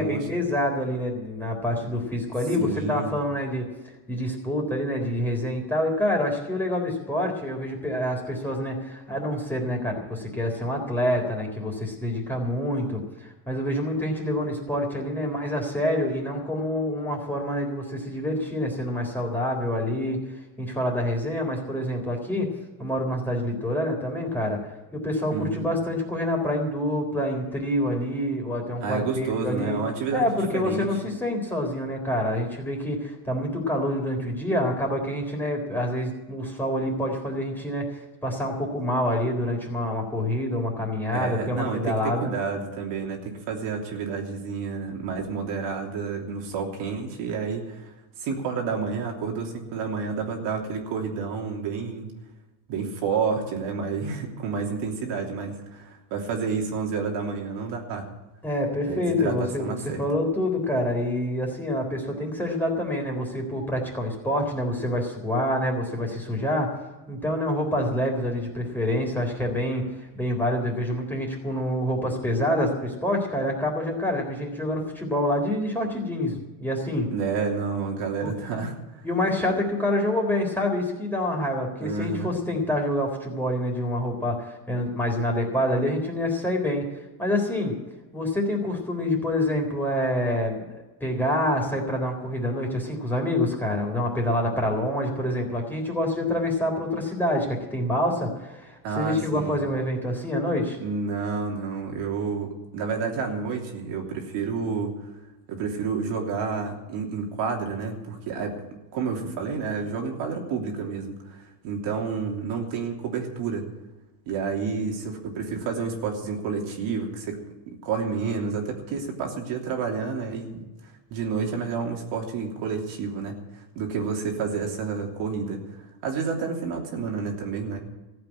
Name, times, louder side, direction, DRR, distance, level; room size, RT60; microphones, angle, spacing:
voice 1, 0.0-3.7 4.1-20.2 20.6-22.5 22.8-24.6 24.9-29.8 30.1-42.3 58.4-66.7 67.1-77.1 78.2-78.3 79.0-86.9 87.2-87.7 88.1-90.6 91.0-100.8, left 1 dB, 5° left, 0 dB, 3.7 m, -27 dB
voice 2, 2.6-3.1 25.3-25.7 28.8-30.9 41.1-47.9 48.2-52.1 52.7-58.1 58.9-60.0 77.1-78.8 81.8-82.3 98.8-99.6 100.8-104.9 105.5-108.5 108.9-113.7 114.3-117.4 117.7-120.6 121.1-125.6 126.0-127.8, right 5 dB, 60° right, 1 dB, 3.2 m, -30 dB
15.0 x 7.8 x 9.9 m, 1.1 s
supercardioid pair, 120°, 48 cm